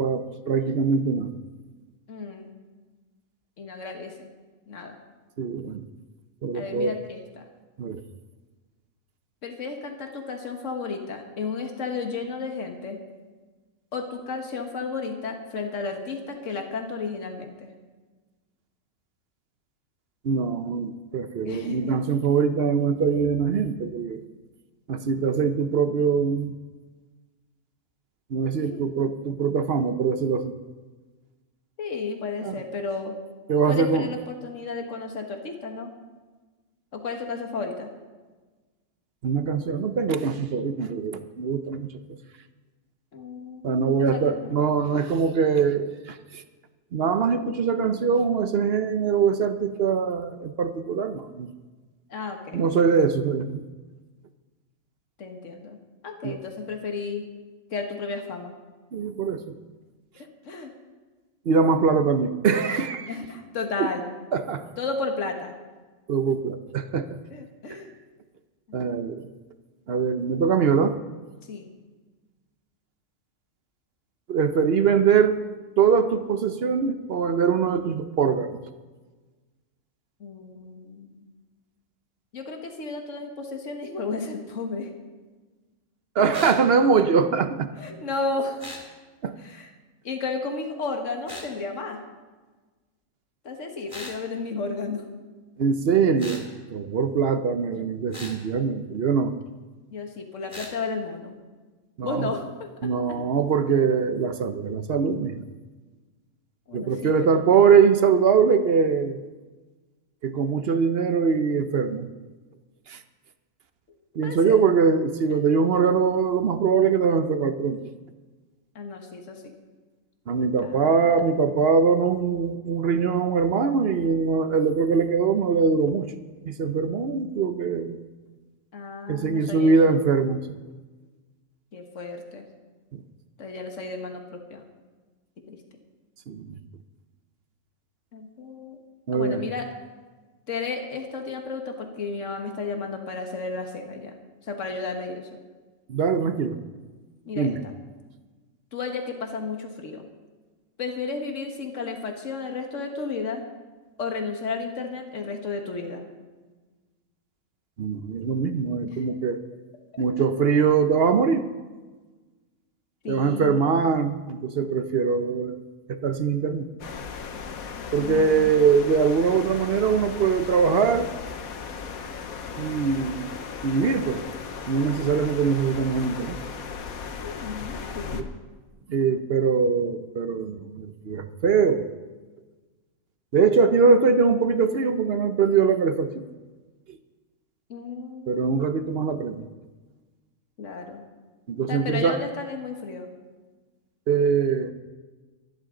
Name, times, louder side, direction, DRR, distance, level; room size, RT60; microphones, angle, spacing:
voice 1, 0.0-1.4 5.4-5.9 6.4-6.9 7.8-8.0 20.2-24.2 24.9-26.5 28.3-30.5 32.4-32.5 33.5-34.1 39.2-42.2 43.6-46.4 46.9-51.5 52.5-53.6 56.2-56.4 58.9-59.5 61.5-63.1 63.8-63.9 64.3-64.7 66.1-67.2 68.7-69.3 69.9-71.0 74.3-75.4 75.8-78.6 86.2-87.7 89.2-89.4 95.6-99.3 102.0-102.3 102.8-105.4 106.7-109.2 110.2-112.1 112.9-113.0 114.1-117.8 120.3-126.1 126.5-128.0 129.1-130.6 132.9-133.0 136.3-136.6 139.1-139.4 145.9-146.6 147.4-147.6 157.8-159.4 160.0-161.5 163.1-165.6 165.9-166.7 167.9-171.1 172.6-173.3 173.6-174.2 174.7-176.4 178.1-178.2 178.9-181.9 183.3-186.3 186.9-187.0 188.3-189.5 191.5-192.2 194.1-194.7, right 5 dB, 50° right, 9 dB, 0.9 m, -22 dB
voice 2, 2.1-2.6 3.6-4.3 4.7-5.0 6.5-7.4 9.4-13.0 13.9-17.7 21.4-22.1 28.5-28.9 31.8-33.2 33.7-35.9 36.9-37.9 43.1-44.6 52.1-52.6 55.2-55.8 56.0-57.2 57.7-58.5 60.2-60.7 61.8-62.2 63.0-64.1 64.8-65.6 67.3-67.9 68.7-69.1 71.5-71.7 80.2-81.2 82.3-84.9 86.2-86.5 87.7-88.6 89.4-89.7 90.0-92.0 93.4-95.1 99.9-101.4 102.0-103.2 106.7-107.5 114.2-114.5 118.8-119.5 120.6-121.0 128.7-130.0 131.7-132.5 133.4-134.6 135.5-135.6 138.1-138.8 139.1-139.7 140.5-144.1 144.4-145.3 147.2-147.6 148.7-150.0 150.8-153.4 154.0-156.1 158.8-159.2 159.9-160.0 160.6-160.7 163.0-163.8 168.0-168.7 177.2-178.2 187.7-188.5 190.6-191.0 191.7-193.1, left 4 dB, 60° left, 4 dB, 1.9 m, -33 dB
sound 1, 86.3-86.6 88.6-88.9 91.3-91.5 93.9-94.2 96.2-96.5 98.1-98.4 100.5-100.7, left 1 dB, 30° left, 2.3 m, -38 dB
Kelvin Bridge Underpass, 166.8-178.2, left 6 dB, 80° left, 1.4 m, -36 dB
23.0 x 12.0 x 3.8 m, 1.3 s
omnidirectional pair, 1.5 m